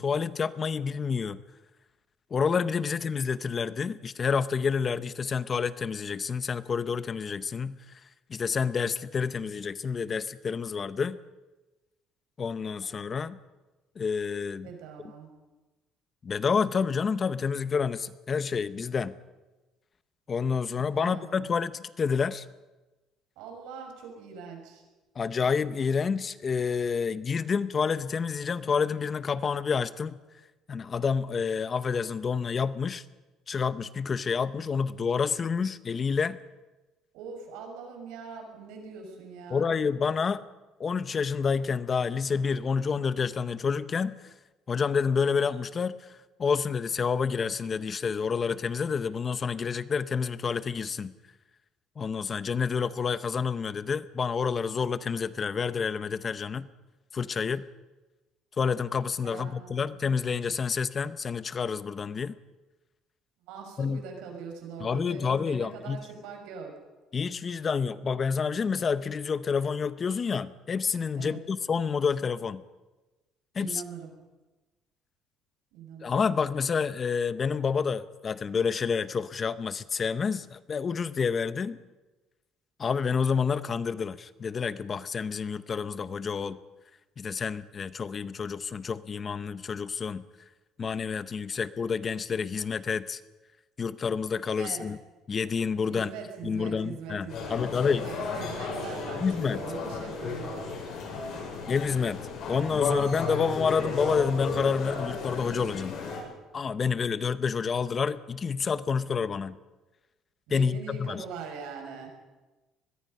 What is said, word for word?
tuvalet yapmayı bilmiyor. Oraları bir de bize temizletirlerdi. İşte her hafta gelirlerdi. İşte sen tuvalet temizleyeceksin, sen koridoru temizleyeceksin. İşte sen derslikleri temizleyeceksin. Bir de dersliklerimiz vardı. Ondan sonra eee, Bedava. bedava tabii canım, tabii temizlikler hani her şey bizden. Ondan sonra bana böyle tuvaleti kilitlediler. Allah, çok iğrenç. Acayip iğrenç. Eee, girdim tuvaleti temizleyeceğim. Tuvaletin birinin kapağını bir açtım. Yani adam eee affedersin donla yapmış. Çıkartmış bir köşeye atmış. Onu da duvara sürmüş eliyle. Of Allah'ım ya, ne diyorsun ya? Orayı bana on üç yaşındayken, daha lise bir, on üç on dört yaşlarında çocukken, hocam dedim böyle böyle yapmışlar. Olsun dedi, sevaba girersin dedi, işte dedi, oraları temizle dedi. Bundan sonra girecekler temiz bir tuvalete girsin. Ondan sonra cennet öyle kolay kazanılmıyor dedi. Bana oraları zorla temizlettiler. Verdiler elime deterjanı, fırçayı. Tuvaletin kapısını da Ya kapattılar. Temizleyince sen seslen, seni çıkarırız buradan diye. mahsur bir de kalıyorsun orada. Tabii tabii ya. Temizleyene kadar Hiç, çıkmak yok. hiç vicdan yok. Bak ben sana bir şey diyeyim. Mesela priz yok, telefon yok diyorsun ya. Hepsinin cebinde Evet, son model telefon. Hepsi. inanırım. İnanırım. Ama bak mesela e, benim baba da zaten böyle şeylere çok şey yapmaz, hiç sevmez. Ben ucuz diye verdi. Abi beni o zamanlar kandırdılar. Dediler ki bak sen bizim yurtlarımızda hoca ol. İşte sen e, çok iyi bir çocuksun, çok imanlı bir çocuksun. Maneviyatın yüksek. Burada gençlere hizmet et. Yurtlarımızda kalırsın. Evet. Yediğin buradan, Hizmet, içtiğin hizmet, buradan. He, hizmet. tabii tabii. Hizmet. Ev hizmet. Ondan sonra ben de babamı aradım. Baba dedim ben karar verdim. Yurtlarda hoca olacağım. Ama beni böyle dört beş hoca aldılar. iki üç saat konuştular bana. Beni Seni yıkadılar. yıkadılar yani.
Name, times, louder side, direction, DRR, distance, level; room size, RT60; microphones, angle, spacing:
voice 1, 0.0-1.4 2.3-8.0 8.3-11.2 12.4-13.4 14.0-14.7 16.2-19.2 20.3-22.5 25.2-30.2 30.7-33.0 33.5-36.4 39.5-40.4 40.8-44.3 44.7-51.1 52.0-56.7 57.1-57.6 58.6-62.3 63.8-64.0 64.8-66.0 67.1-72.6 73.5-73.8 76.0-81.8 82.8-86.6 87.2-90.2 90.8-93.2 93.8-95.0 95.3-96.1 96.4-98.0 99.2-99.6 101.7-102.2 102.5-106.0 106.5-109.6 110.5-111.2, left 6 dB, 30° left, 14 dB, 0.8 m, -29 dB
voice 2, 14.6-15.3 20.8-21.5 23.4-24.8 37.1-39.7 59.2-60.0 63.4-66.8 71.2-71.4 73.6-74.1 75.7-76.2 94.6-94.8 95.9-97.6 97.9-101.5 110.5-112.1, right 5 dB, 90° right, 2 dB, 6.2 m, -42 dB
sound 1, 97.3-106.2, left 4 dB, 60° left, 7.6 m, -34 dB
23.5 x 21.0 x 5.5 m, 1.1 s
cardioid pair, 125°, 0 cm